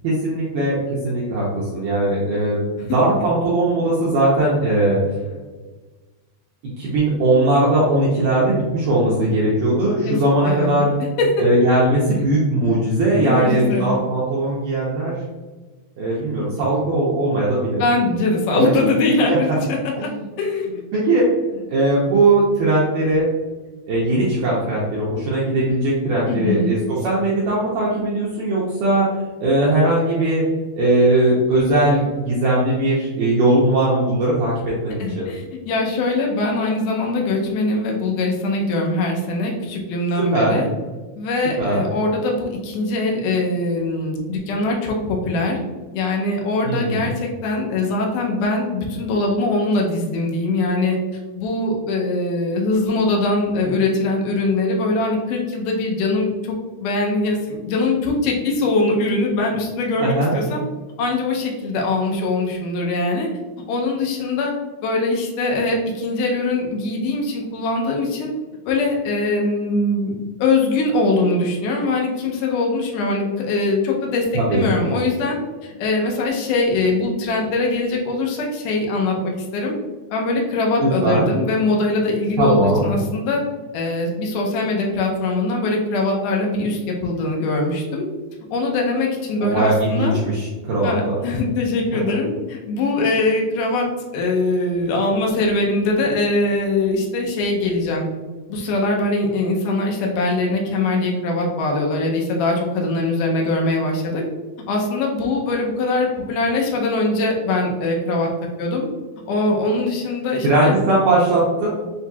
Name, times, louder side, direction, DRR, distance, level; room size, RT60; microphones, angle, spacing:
voice 1, 0.0-5.0 6.8-10.9 11.4-15.1 16.0-17.8 18.5-18.7 20.0-20.2 20.9-21.3 21.5-23.3 23.9-30.4 30.7-35.3 40.3-40.6 41.6-41.9 46.6-47.1 60.0-60.4 74.3-74.6 80.8-81.3 82.4-83.1 89.4-91.2 110.4-111.7, right 1 dB, 75° right, -6 dB, 1.9 m, -19 dB
voice 2, 10.4-10.8 13.2-13.9 16.1-16.2 17.8-19.8 20.4-20.8 26.3-26.7 35.0-40.7 41.2-45.6 45.9-51.0 51.3-60.6 61.0-63.3 63.7-64.5 64.8-68.3 68.7-79.7 80.1-83.4 83.7-88.0 88.5-90.2 90.8-98.1 98.5-104.2 104.7-108.3 108.6-108.9 109.3-110.8, left 2 dB, 85° left, -1 dB, 1.8 m, -22 dB
6.6 x 2.8 x 2.3 m, 1.3 s
omnidirectional pair, 4.6 m